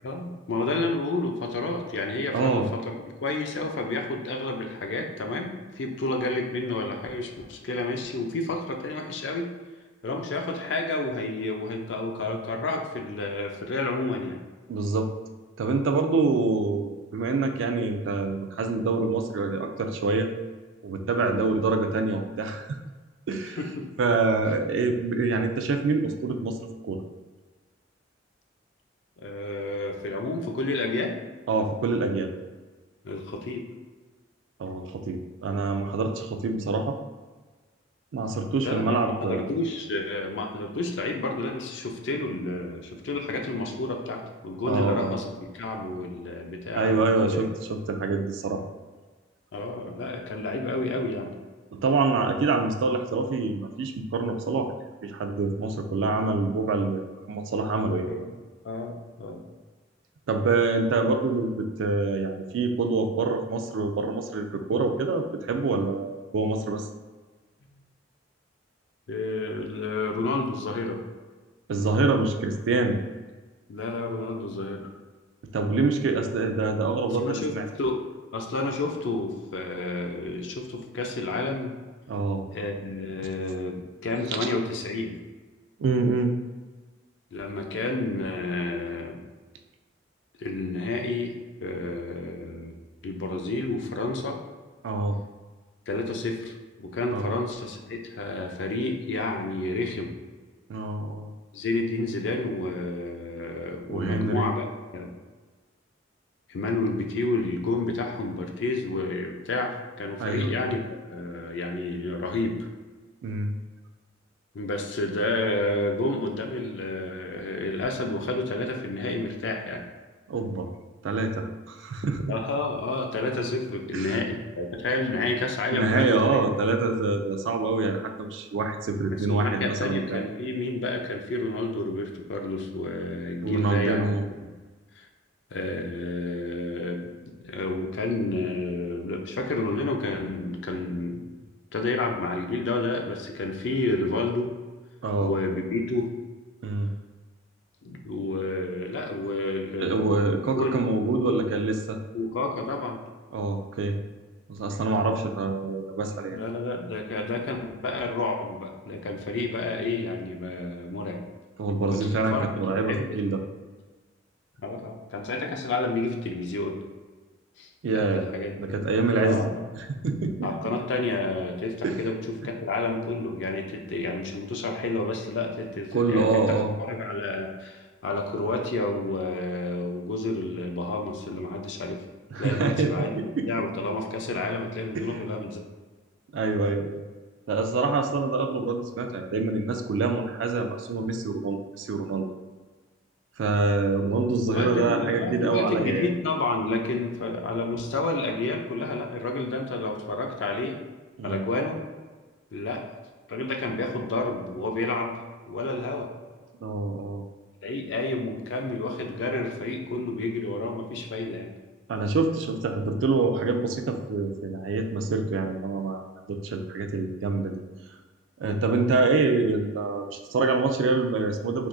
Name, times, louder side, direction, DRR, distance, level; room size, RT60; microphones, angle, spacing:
voice 1, 0.0-9.5 10.0-14.4 21.3-21.5 23.6-23.9 29.2-31.2 33.0-33.7 38.6-47.5 49.5-51.3 57.7-58.3 58.6-59.4 69.1-71.0 73.7-74.9 77.1-78.0 78.3-81.7 82.5-85.2 87.3-89.2 90.4-91.3 91.6-92.7 93.0-94.4 95.9-96.5 96.8-100.1 101.5-104.7 104.9-105.1 106.5-112.7 114.5-119.8 122.3-126.4 129.2-134.1 135.0-135.1 135.5-141.2 141.7-144.5 145.2-146.1 147.8-151.4 152.1-153.0 156.3-161.2 161.9-162.5 162.9-163.2 164.6-166.8 167.6-168.6 169.2-169.6 170.4-182.0 182.4-183.2 183.5-185.6 194.4-200.8 201.2-201.8 202.5-202.9 203.3-205.2 205.5-206.1 207.6-211.5, left 2 dB, 65° left, 3 dB, 0.4 m, -30 dB
voice 2, 2.3-2.7 14.7-15.1 15.6-20.3 20.8-22.8 23.3-23.6 24.0-26.6 26.8-27.0 31.5-32.3 34.6-37.0 38.1-39.5 44.7-45.2 46.8-48.6 51.7-54.7 55.0-58.1 60.3-66.9 71.7-73.0 75.5-77.7 82.1-82.4 84.4-84.5 85.8-86.3 94.8-95.2 97.1-97.3 100.7-101.3 103.9-104.5 110.2-110.8 113.2-113.5 120.3-120.7 121.0-122.3 123.9-124.2 125.7-130.2 133.4-134.2 145.0-145.3 146.6-146.9 149.8-152.0 153.3-154.0 154.5-156.4 161.6-163.4 167.8-168.2 168.6-169.5 170.0-170.5 171.8-172.0 175.9-176.7 182.3-183.1 183.4-183.5 184.9-185.2 186.3-187.0 187.5-192.3 193.4-196.1 201.2-201.4 206.6-207.2 211.9-217.6 218.4-221.7, right 3 dB, 80° right, 6 dB, 0.3 m, -26 dB
3.5 x 2.7 x 2.5 m, 1.3 s
head